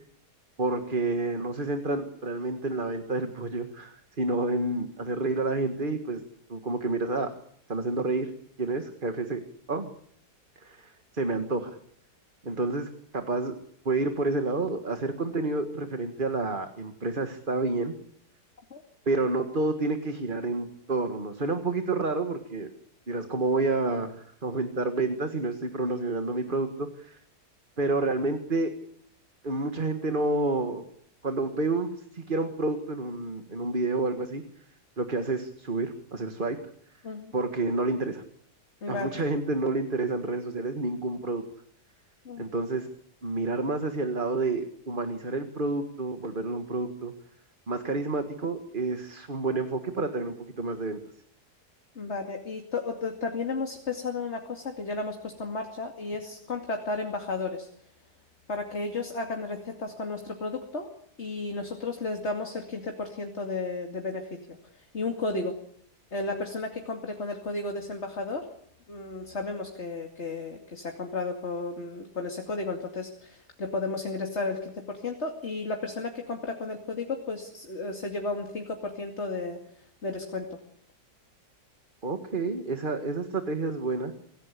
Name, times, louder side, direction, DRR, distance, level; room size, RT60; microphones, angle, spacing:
voice 1, 0.6-6.2 6.5-7.3 7.7-8.3 8.6-9.4 9.7-9.9 10.6-11.8 12.4-13.6 13.9-17.9 19.1-22.7 23.1-27.2 27.8-28.7 29.4-30.8 31.2-34.4 35.0-36.6 37.3-38.2 38.9-41.4 42.4-42.9 43.2-47.1 47.7-51.0 82.0-84.1, right 3 dB, 30° right, 7 dB, 1.8 m, -29 dB
voice 2, 37.0-37.3 38.8-39.2 42.2-42.5 52.0-57.7 58.5-60.9 61.2-64.4 64.7-65.6 66.1-68.5 68.9-79.6 80.0-80.6, left 3 dB, 40° left, 3 dB, 2.8 m, -33 dB
25.5 x 16.5 x 8.4 m, 0.66 s
omnidirectional pair, 1.8 m